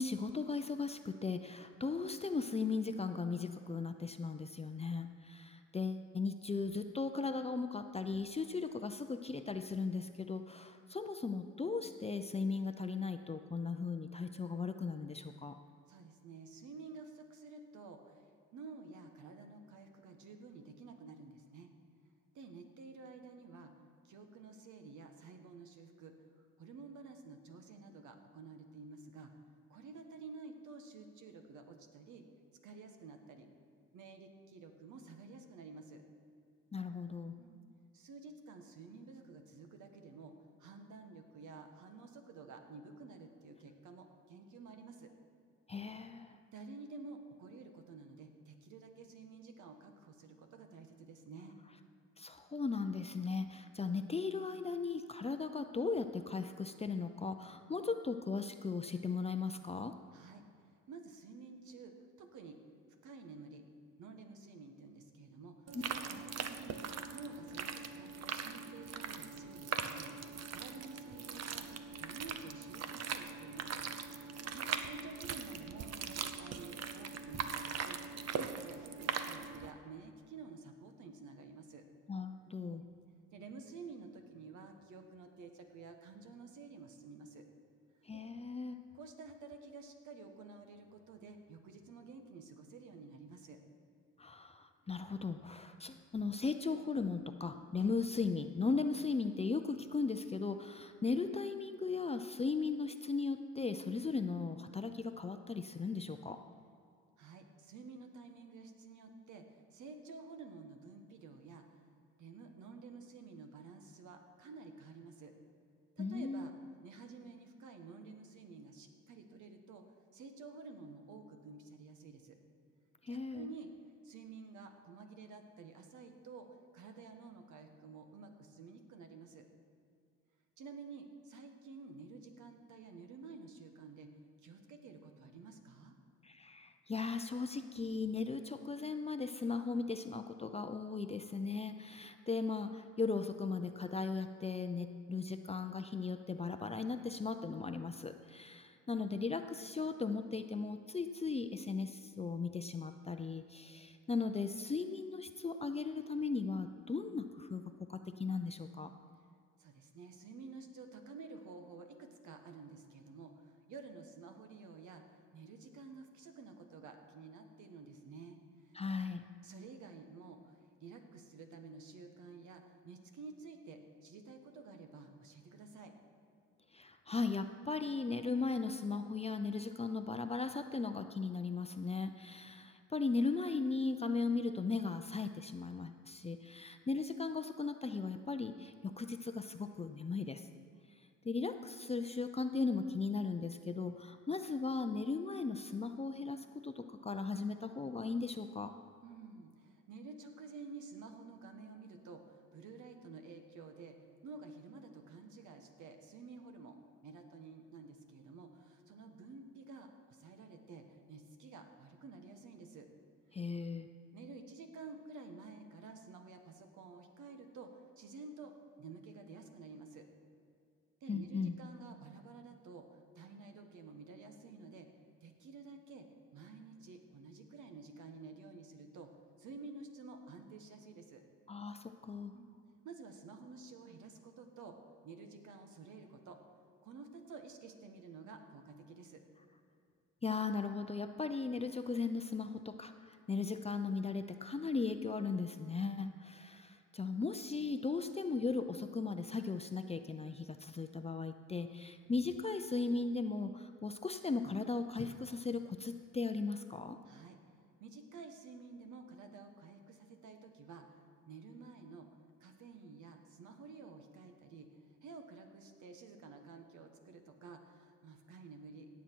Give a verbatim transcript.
仕事が忙しくて、どうしても睡眠時間が短くなってしまうんですよね。で、日中ずっと体が重かったり、集中力がすぐ切れたりするんですけど、そもそもどうして睡眠が足りないとこんな風に体調が悪くなるんでしょうか？そうですね。睡眠が不足すると脳や体の回復が十分にできなくなるんですね。で、寝ている間には記憶の整理や細胞の修復、ホルモンバランスの調整などが行われていますが、これが足りないと集中力が落ちたり、疲れやすくなったり、免疫力も下がりやすくなります。なるほど。うん、数日間睡眠不足が続くだけでも判断力や反応速度が鈍くなるっていう結果も研究もあります。へえ。誰にでも起こり得ることなので、できるだけ睡眠時間を確保することが大切ですね。そうなんですね。じゃあ寝ている間に体がどうやって回復してるのか、もうちょっと詳しく教えてもらえますか？はい。まず睡眠中、特に深い眠り、ノンレム睡眠っていうんですけれども、その時に脳が増強した神経細胞が整理され、体の細胞がイメージを修復したりしています。また体調不良などもその時間に長くに続き、ストレスを低くすることや免疫機能のサポートにつながります。あと、で、レム睡眠の時には記憶の定着や感情の整理も進みます。へえ。こうした働きがしっかり行われることで、翌日も元気に過ごせるようになります。なるほど。その成長ホルモンとかレム睡眠、ノンレム睡眠ってよく聞くんですけど、寝るタイミングや睡眠の質によってそれぞれの働きが変わったりするんでしょうか？はい、睡眠のタイミングや質によって成長ホルモンの分泌量やレム、ノンレム睡眠のバランスはかなり変わります。うー例えば、ん。寝始めに深いノンレム睡眠がしっかり取れると、成長ホルモンも多く分泌されやすいです。へえ。逆に睡眠が細切れだったり浅いと、体や脳の回復もうまく進みにくくなります。ちなみに最近寝る時間帯や寝る前の習慣で気をつけていることはありますか？いやー、正直寝る直前までスマホを見てしまうことが多いですね。で、まあ、夜遅くまで課題をやって寝る時間が日によってバラバラになってしまうっていうのもあります。なのでリラックスしようと思っていても、ついつい エスエヌエス を見てしまったり、なので睡眠の質を上げるためにはどんな工夫が効果的なんでしょうか？そうですね。睡眠の質を高める方法はいくつかあるんですけれども、夜のスマホ利用や寝る時間が不規則なことが気になっているのですね。はい。それ以外にも、リラックスするための習慣や寝つきについて知りたいことがあれば教えてください。はい、やっぱり寝る前のスマホや寝る時間のバラバラさっていうのが気になりますね。やっぱり寝る前に画面を見ると目が冴えてしまいますし、寝る時間が遅くなった日はやっぱり翌日がすごく眠いです。で、リラックスする習慣っていうのも気になるんですけど、まずは寝る前のスマホを減らすこととかから始めた方がいいんでしょうか？うん、寝る直前にスマホの画面を見ると、ブルーライトの影響で脳が昼間だと勘違いして睡眠ホルモンメラトニンなんですけれども、その分泌が抑えられて寝つきが悪くなりやすいんです。へえ。寝るいちじかんくらい前からスマホやパソコンを控えると、自然と眠気が出やすくなります。で、うんう寝る時間ん。がバラバラだと体内時計も乱れやすいので、できるだけ毎日同じくらいの時間に寝るようにすると、睡眠の質も安定しやすいです。ああ、そっか。まずはスマホの使用を減らすことと寝る時間を揃えること、このふたつを意識してみるのが効果的です。いやー、なるほど。やっぱり寝る直前のスマホとか寝る時間の乱れってかなり影響あるんですね。じゃあもしどうしても夜遅くまで作業しなきゃいけない日が続いた場合って、短い睡眠でもこう少しでも体を回復させるコツってありますか？はい。短い睡眠でも体を回復させたいときは、寝る前のカフェインやスマホ利用を控えたり、部屋を暗くして静かな環境を作るとか、まあ、深い眠り、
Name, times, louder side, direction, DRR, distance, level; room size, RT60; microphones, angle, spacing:
voice 1, 0.0-15.5 36.7-37.3 45.7-46.4 52.2-59.9 65.7-65.8 82.1-82.8 88.1-88.8 94.2-106.4 116.0-116.5 123.0-123.5 136.2-158.9 168.7-169.3 176.7-190.4 191.2-198.7 213.3-213.9 221.1-221.6 231.5-232.3 240.2-257.0, left 4 dB, 20° left, 8 dB, 0.5 m, -37 dB
voice 2, 15.9-18.3 18.5-21.7 22.3-23.7 24.0-29.3 29.7-32.2 32.6-33.5 33.9-36.0 37.4-37.6 37.9-45.1 46.5-51.6 60.1-60.4 60.9-62.6 63.0-63.6 64.0-66.8 67.1-70.1 70.5-73.8 74.5-81.8 82.7-83.0 83.3-87.4 88.1-88.2 88.9-93.6 97.8-97.9 107.2-111.8 112.2-115.3 116.0-116.5 116.8-119.8 120.1-122.4 123.1-123.7 124.0-129.4 130.6-134.1 134.4-136.0 159.6-168.8 169.4-175.9 199.0-206.8 207.0-212.9 214.1-220.1 221.0-224.9 225.2-226.1 226.3-229.1 229.4-231.2 232.3-232.6 232.8-234.8 235.0-236.4 236.8-239.2 257.0-257.4 257.8-262.1 262.4-268.9, right 4 dB, 75° right, 6 dB, 1.3 m, -52 dB
sound 1, 65.7-79.7, right 6 dB, 55° right, 0.8 m, -41 dB
17.0 x 7.4 x 4.6 m, 2.3 s
cardioid pair, 90°, 30 cm